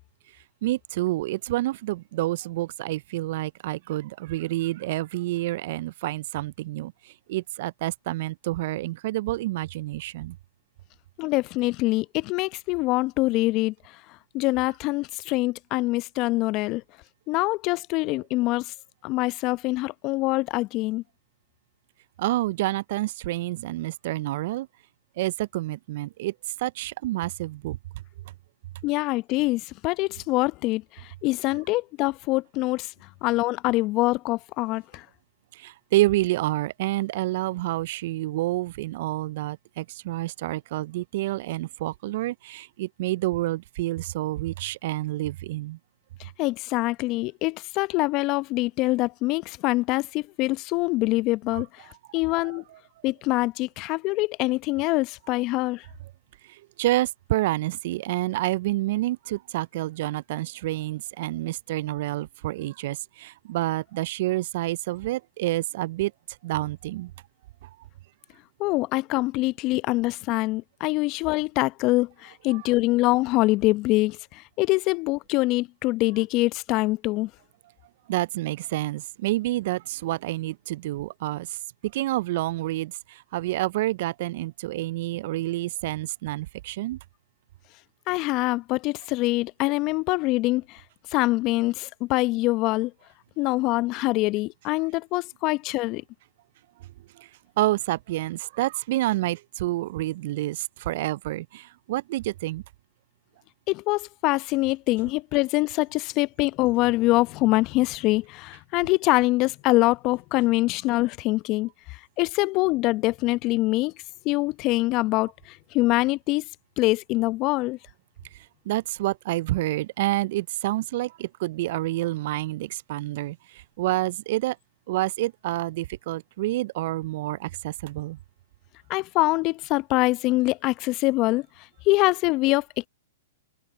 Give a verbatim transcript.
Me too. It's one of the those books I feel like I could reread every year and find something new. It's a testament to her incredible imagination. Definitely. It makes me want to reread Jonathan Strange and mister Norrell. Now just to re- immerse myself in her own world again. Oh, Jonathan Strains and mister Norrell is a commitment. It's such a massive book. Yeah, it is, but it's worth it, isn't it? The footnotes alone are a work of art. They really are, and I love how she wove in all that extra historical detail and folklore. It made the world feel so rich and live in. Exactly. It's that level of detail that makes fantasy feel so believable, even with magic. Have you read anything else by her? Just Piranesi, and I've been meaning to tackle Jonathan Strains and mister Norrell for ages, but the sheer size of it is a bit daunting. Oh, I completely understand. I usually tackle it during long holiday breaks. It is a book you need to dedicate time to. That makes sense. Maybe that's what I need to do. Uh, speaking of long reads, have you ever gotten into any really sense nonfiction? I have, but it's rare. I remember reading Sapiens by Yuval Noah Harari, and that was quite chilling. Oh, Sapiens. That's been on my to read list forever. What did you think? It was fascinating. He presents such a sweeping overview of human history, and he challenges a lot of conventional thinking. It's a book that definitely makes you think about humanity's place in the world. That's what I've heard, and it sounds like it could be a real mind expander. Was it a, was it a difficult read or more accessible? I found it surprisingly accessible. He has a way of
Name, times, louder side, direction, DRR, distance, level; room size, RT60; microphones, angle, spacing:
voice 1, 0.6-6.9 7.3-10.4 22.2-24.7 25.2-26.3 26.6-27.8 35.5-45.8 51.5-51.6 56.8-66.1 66.4-67.1 72.5-72.6 78.1-81.6 81.8-87.0 97.2-97.3 97.6-102.6 118.7-124.6 124.9-128.2, right 17 dB, 55° right, 0.3 m, -28 dB
voice 2, 11.2-13.7 14.3-16.8 17.3-18.7 19.0-21.0 28.8-32.9 33.2-35.0 46.2-51.7 52.1-52.6 53.0-55.8 68.6-77.3 88.1-90.8 91.1-92.9 93.4-96.0 103.7-111.7 112.2-113.9 114.2-116.4 116.8-117.8 128.9-131.5 131.9-132.9, left 20 dB, 40° left, 0.8 m, -24 dB
open air
hypercardioid pair, 120°, 0 cm